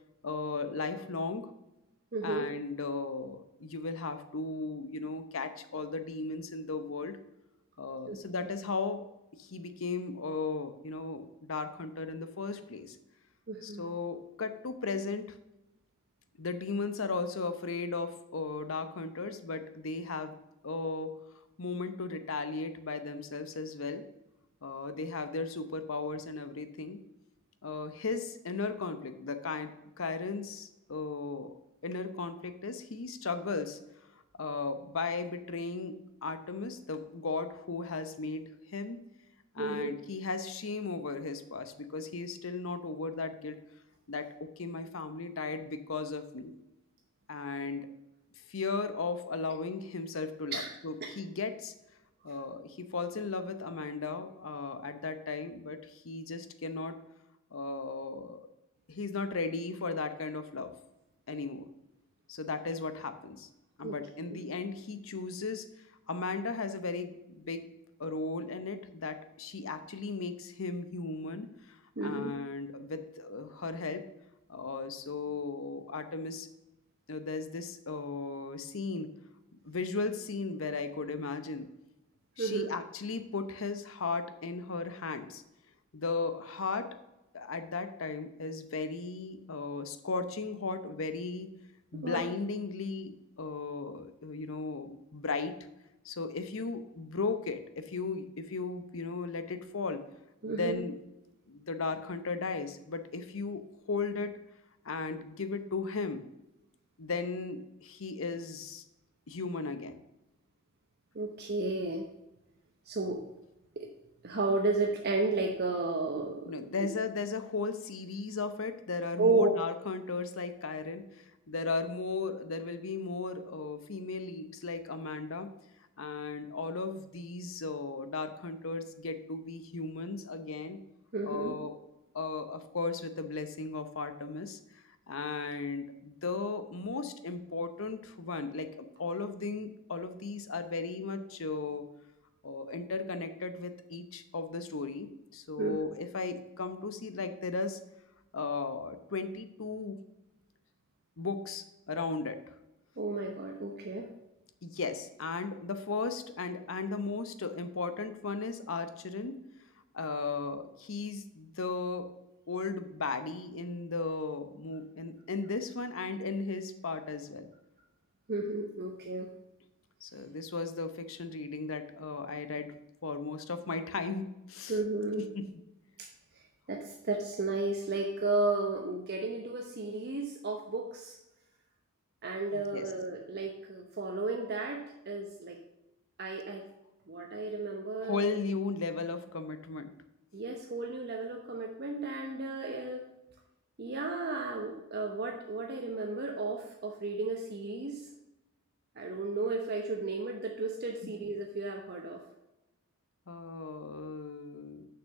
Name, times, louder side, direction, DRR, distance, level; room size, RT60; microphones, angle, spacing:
voice 1, 0.2-1.5 2.2-7.2 7.8-9.1 9.3-13.0 13.6-15.3 16.4-20.3 20.6-21.2 21.6-24.0 24.6-27.0 27.6-31.5 31.8-33.8 34.3-39.0 39.5-43.6 44.1-46.5 47.3-47.9 48.5-51.7 52.2-57.0 57.5-58.4 58.9-60.7 61.3-61.7 62.3-63.5 63.8-65.7 66.1-67.7 68.0-71.8 72.0-74.0 74.5-76.5 77.1-79.1 79.6-81.7 82.4-85.4 85.9-86.9 87.3-91.5 91.9-95.5 96.0-100.0 100.4-101.0 101.5-104.3 104.8-106.2 107.0-108.8 109.3-110.0 116.5-125.5 126.0-130.8 131.2-131.8 132.1-134.6 135.1-141.9 142.4-147.8 148.3-150.0 151.2-152.5 154.6-159.4 159.9-162.1 162.5-167.5 170.0-172.7 173.0-174.8 175.2-175.5 182.5-182.9 188.0-189.9 201.0-201.1 203.3-204.9, left 4 dB, 80° left, 11 dB, 0.8 m, -36 dB
voice 2, 2.1-2.5 8.1-8.2 13.5-13.8 39.6-39.9 50.5-50.7 51.0-51.1 63.8-64.0 64.3-64.4 72.0-72.3 82.4-82.7 91.9-92.2 100.4-100.8 111.1-112.0 112.9-113.2 113.8-113.9 114.2-116.5 116.8-116.9 119.2-119.5 131.1-131.6 145.6-145.8 153.0-154.1 168.3-169.3 174.7-175.3 176.7-181.2 182.2-185.6 186.2-186.7 187.1-188.4 190.3-193.0 193.8-198.1 199.0-202.2, right 3 dB, 50° right, 1 dB, 0.9 m, -33 dB
7.0 x 5.8 x 6.5 m, 0.94 s
head